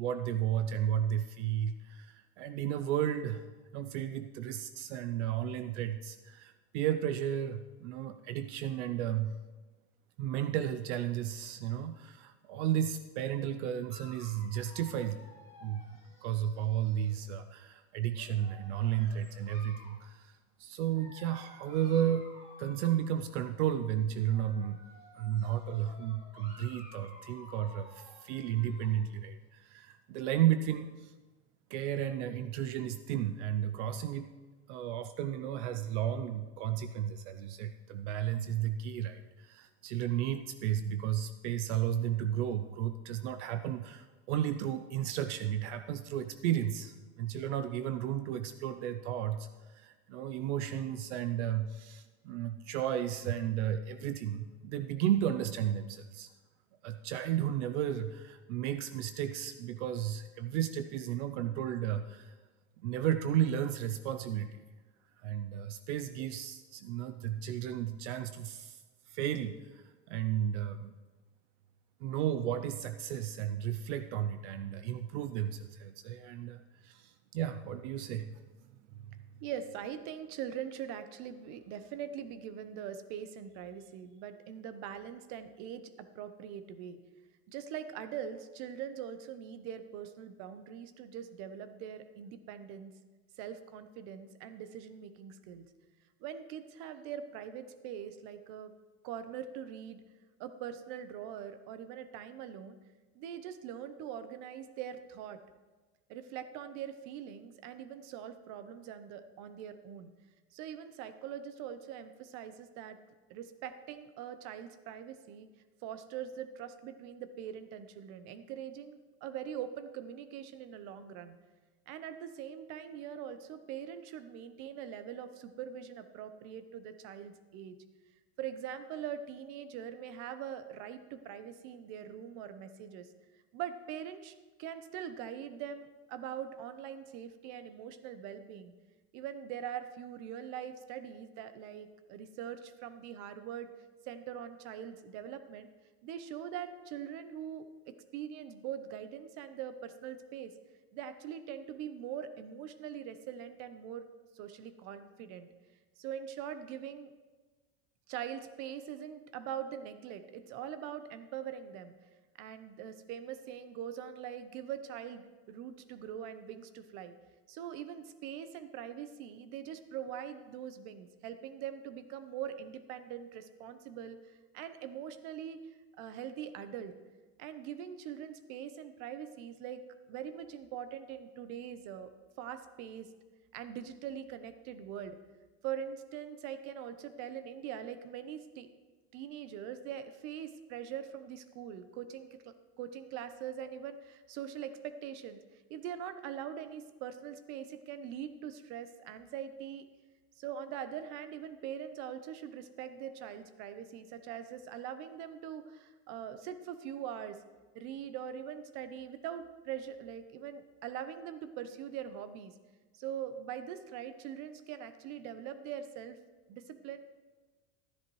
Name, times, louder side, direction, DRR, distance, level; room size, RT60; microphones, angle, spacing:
voice 1, 0.0-3.5 3.7-9.4 10.2-15.2 15.6-22.3 22.6-24.8 25.1-31.1 31.7-34.3 34.7-56.3 56.8-62.3 62.8-64.6 65.2-68.8 69.1-70.9 72.0-78.4, right 10 dB, 80° right, 10 dB, 0.6 m, -33 dB
Dog, 13.9-17.3 18.1-20.1 20.8-23.5 24.2-29.1, left 1 dB, 20° right, 2.3 m, -54 dB
voice 2, 79.4-87.0 87.5-92.9 93.4-95.7 96.2-98.7 99.0-100.0 100.4-102.8 103.2-105.4 106.1-110.1 110.5-113.0 113.3-115.5 115.8-121.4 121.9-127.8 128.4-133.1 133.5-138.7 139.1-143.7 144.1-145.7 146.0-150.5 150.9-154.1 154.3-155.5 156.0-157.1 158.1-161.9 162.4-167.1 167.5-174.2 174.5-175.6 176.0-176.9 177.4-179.8 180.1-182.1 182.4-183.1 183.5-185.2 185.6-188.7 189.1-199.9 200.4-207.4 207.7-212.5 212.9-216.2 216.5-217.0, right 9 dB, 55° right, 11 dB, 0.8 m, -42 dB
13.0 x 10.5 x 3.1 m, 1.3 s
supercardioid pair, 140°, 35 cm